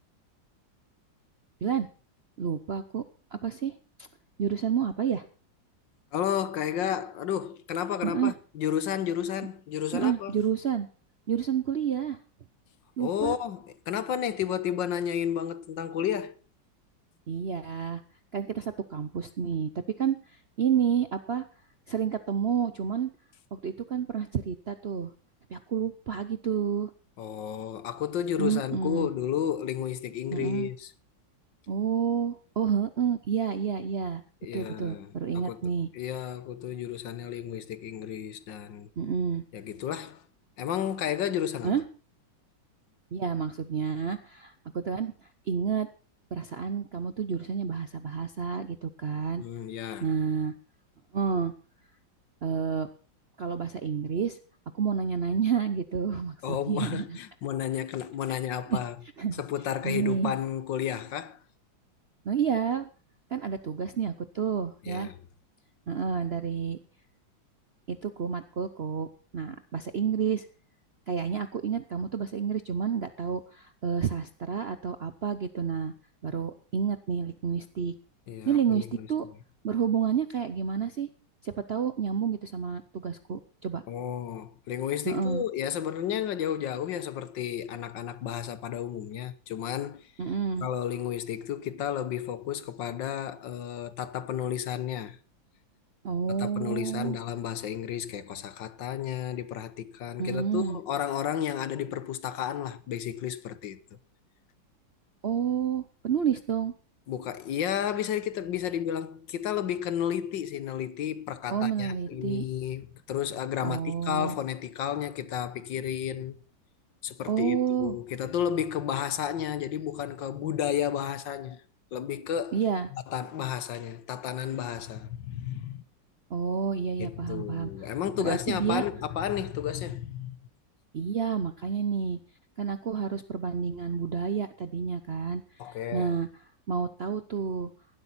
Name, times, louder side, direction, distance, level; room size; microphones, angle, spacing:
voice 1, 2.4-3.0 3.3-3.7 4.4-5.3 8.0-8.3 9.9-10.9 11.3-12.2 13.0-13.4 17.3-18.0 18.3-20.2 20.6-21.4 21.9-23.1 23.5-25.1 25.5-26.9 28.4-29.1 30.3-30.7 31.7-34.2 34.5-35.9 39.0-39.4 41.6-41.8 43.1-45.1 45.5-45.9 46.3-49.4 50.0-50.5 51.1-51.5 52.4-52.9 53.4-54.4 54.7-57.2 58.7-58.8 59.2-59.4 59.8-60.3 62.2-62.9 63.3-65.1 65.9-66.8 67.9-69.1 69.3-70.5 71.1-75.9 76.2-77.9 78.5-79.3 79.6-81.1 81.4-83.8 85.1-85.4 90.2-90.7 96.0-97.2 100.2-100.8 105.2-106.7 111.5-112.4 113.6-114.4 117.3-118.0 122.5-122.9 126.3-127.7 128.2-128.8 130.9-132.2 132.6-136.3 136.7-137.7, right 7 dB, 55° right, 0.7 m, -29 dB
voice 2, 6.1-10.3 13.0-16.3 27.2-30.9 34.4-38.9 39.5-40.2 40.6-41.7 49.4-50.1 56.4-58.9 59.4-61.4 64.8-65.2 78.3-79.1 83.9-90.1 90.6-95.2 96.4-104.0 107.1-116.4 117.0-121.6 121.9-122.6 122.9-125.8 127.0-130.4 135.6-136.1, left 9 dB, 75° left, 1.6 m, -32 dB
17.0 x 12.5 x 4.2 m
omnidirectional pair, 2.0 m